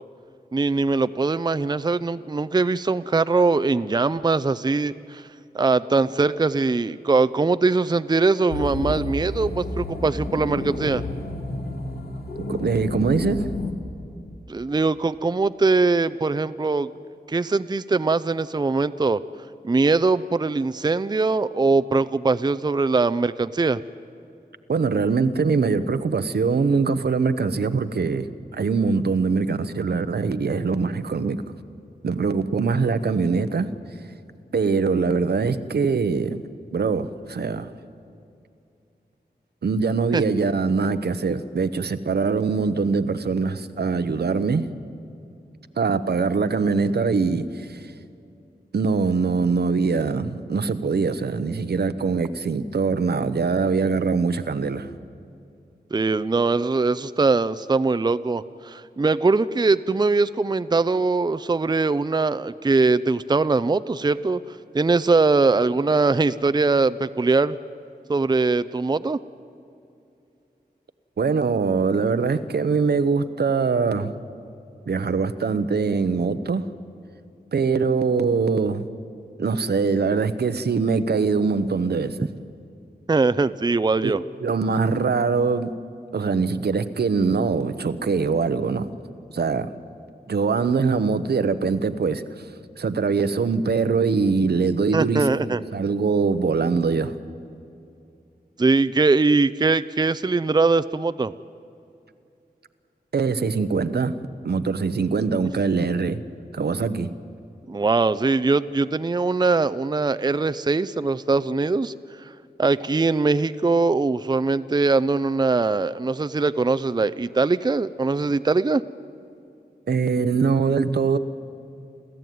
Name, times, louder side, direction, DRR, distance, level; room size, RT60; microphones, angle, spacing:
voice 1, 0.5-5.2 5.5-11.0 14.5-16.9 17.3-19.2 19.6-23.8 40.1-40.2 55.9-64.4 64.7-67.6 68.1-69.2 83.1-84.2 94.9-95.6 98.6-101.3 107.7-112.3 112.6-118.8, right 3 dB, 25° right, 13 dB, 0.5 m, -21 dB
sound 1, 8.5-13.7, left 2 dB, 70° left, 2.2 m, -31 dB
voice 2, 12.5-13.5 24.7-28.3 28.5-31.4 32.0-33.7 34.5-36.4 36.7-37.7 39.6-44.7 45.8-47.8 48.7-54.9 71.2-74.1 74.9-76.6 77.5-78.9 79.4-82.3 84.0-85.7 86.1-88.9 89.3-89.7 90.3-92.2 92.8-97.1 103.1-104.2 104.4-106.2 106.5-107.1 119.9-121.2, right 4 dB, 80° right, 11 dB, 1.0 m, -23 dB
29.5 x 13.5 x 9.4 m, 2.6 s
wide cardioid pair, 70°, 17 cm